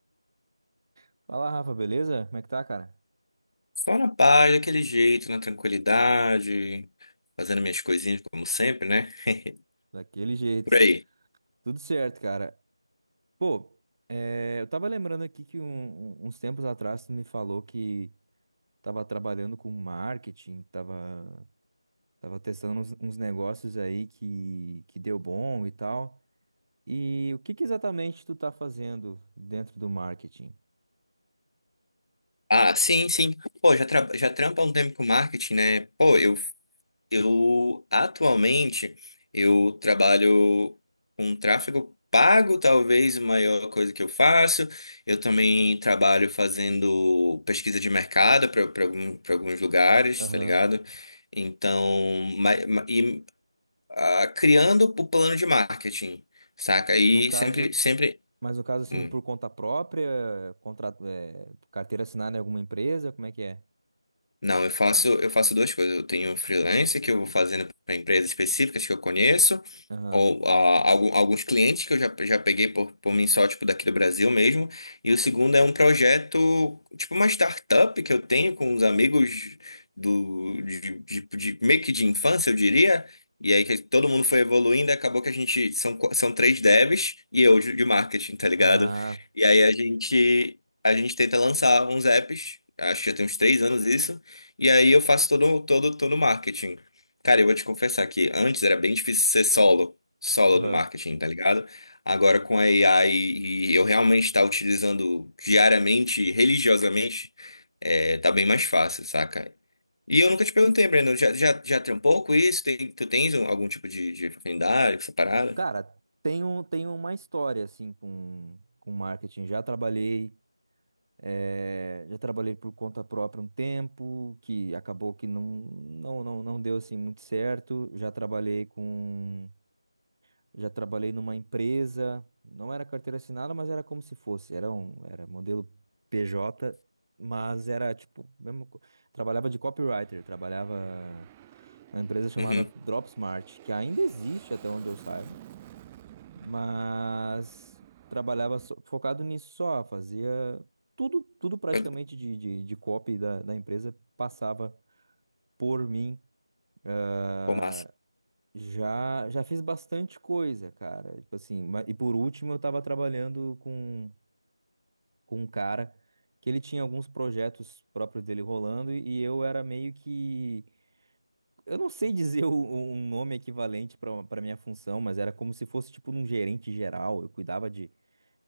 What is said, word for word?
Fala, Rafa, beleza? Como é que tá, cara? Só na paz, daquele jeito, na tranquilidade, fazendo minhas coisinhas como sempre, né? Daquele Por jeito. aí. Tudo certo, cara. Pô, é, eu tava lembrando aqui que um- um- uns tempos atrás tu me falou que tava trabalhando com marketing, tava, tava testando uns, uns negócios aí que, que deu bom e tal. E o que que exatamente tu tá fazendo dentro do marketing? Ah, sim, sim. Pô, já, tra já trampa há um tempo com marketing, né? Pô, eu, eu atualmente eu trabalho com tráfego pago, talvez a maior coisa que eu faço. Eu também trabalho fazendo pesquisa de mercado para alguns lugares, tá Aham. ligado? Então, ma- ma- e ah, criando o plano de marketing, saca? No E caso, sempre, sempre. mas no caso assim, hum. por conta própria, contrato, é, carteira assinada em alguma empresa, como é que é? Não, eu faço, eu faço duas coisas. Eu tenho um freelance que eu vou fazendo para empresas específicas que eu conheço, Aham. ou ah, algum- alguns clientes que eu já, já peguei por, por mim só, tipo, daqui do Brasil mesmo. E o segundo é um projeto, tipo uma startup que eu tenho com uns amigos do, de, de, de- meio que de infância, eu diria. E aí que todo mundo foi evoluindo, e acabou que a gente são, qu- são três devs e eu de de marketing, tá ligado? Ah, E aí a gente a gente tenta lançar uns apps, acho que já tem uns três anos isso. E aí eu faço todo, todo, todo o marketing. Cara, eu vou te confessar que antes era bem difícil ser solo, solo no aham. marketing, tá ligado? Agora com a A I e eu realmente estar utilizando diariamente, religiosamente, é, tá bem mais fácil, saca? E eu nunca te perguntei, Breno, já, já, já trampou com isso? Tem, tu tens um- algum tipo de, de afinidade com essa parada? Cara, tenho, tenho uma história assim com, com marketing. Já trabalhei, eh, já trabalhei por conta própria um tempo, que acabou que não, não, não, não deu assim muito certo. Já trabalhei com, já trabalhei numa empresa, não era carteira assinada, mas era como se fosse, era um, era modelo P J, mas era tipo, mesmo, co- trabalhava de copywriter, trabalhava numa empresa chamada Uhum. Dropsmart, que ainda existe até onde eu saiba. Mas trabalhava só- focado nisso só, fazia tudo, tudo praticamente de, de, de copy da, da empresa passava por mim. Pô, massa. Ah, já, já fiz bastante coisa, cara. Tipo assim, ma- e por último eu tava trabalhando com, com um cara que ele tinha alguns projetos próprios dele rolando e eu era meio que eu não sei dizer o- um nome equivalente para para minha função, mas era como se fosse tipo um gerente geral. Eu cuidava de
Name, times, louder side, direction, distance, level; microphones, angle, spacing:
voice 1, 1.0-2.9 9.9-10.7 11.7-12.6 13.4-13.7 14.1-18.1 18.8-21.4 22.2-26.2 26.9-30.5 50.2-50.6 57.1-57.7 58.4-63.6 69.9-70.2 88.6-89.2 100.5-100.8 115.6-115.9 116.2-118.6 118.9-120.3 121.2-129.5 130.5-135.7 136.1-136.8 137.2-138.7 139.1-141.3 141.9-145.4 146.4-147.7 148.1-150.6 151.0-154.8 155.6-156.2 156.8-157.9 158.5-164.1 165.3-165.9 166.5-170.6 171.7-177.9, right 3 dB, 40° right, 0.8 m, -32 dB
voice 2, 3.9-6.9 7.4-9.6 10.7-11.0 32.5-36.5 37.1-38.9 39.3-40.7 41.2-53.2 53.9-56.2 56.6-58.1 58.9-59.1 64.4-69.6 70.1-83.1 83.4-89.0 89.4-90.5 90.8-96.8 97.2-99.9 100.2-109.5 110.1-115.6 142.4-142.6 151.7-151.9 157.5-157.7, left 2 dB, 55° left, 0.5 m, -22 dB
Aircraft, 139.9-148.7, right 14 dB, 10° right, 3.1 m, -51 dB
figure-of-eight pair, 170°, 3 cm